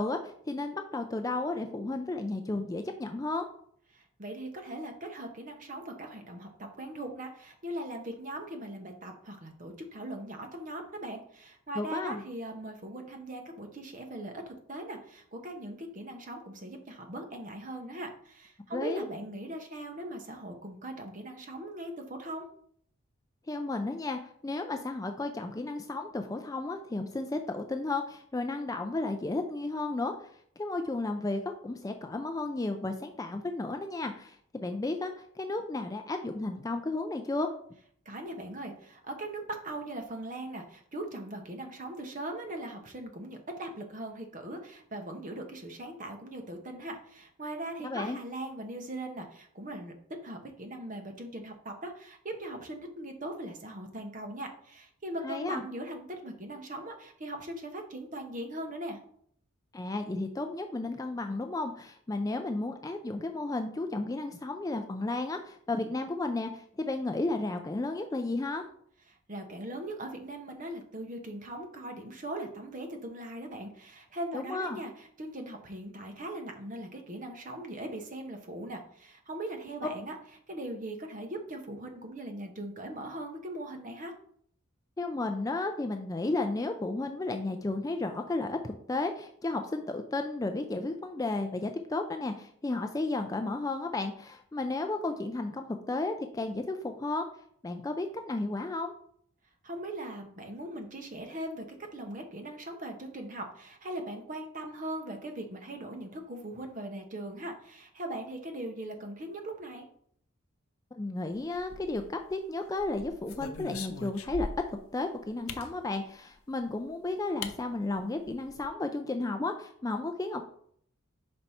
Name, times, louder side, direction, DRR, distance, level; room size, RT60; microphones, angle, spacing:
voice 1, 0.0-3.4 11.8-12.2 18.7-19.1 23.5-30.2 30.6-37.5 47.8-48.2 55.2-55.6 59.7-68.6 74.3-74.8 85.0-97.3 97.6-98.9 110.9-120.4, left 2 dB, 15° left, 6 dB, 0.3 m, -33 dB
voice 2, 3.9-22.5 38.0-59.0 69.1-80.2 80.5-84.1 99.6-109.9, right 1 dB, 40° right, 4 dB, 0.9 m, -40 dB
sound 1, 111.6-112.3 112.8-114.8 115.5-115.7 116.8-116.9 117.4-117.6 117.9-118.0 118.3-118.7, left 4 dB, 90° left, 0.7 m, -41 dB
5.3 x 4.5 x 4.2 m, 0.64 s
head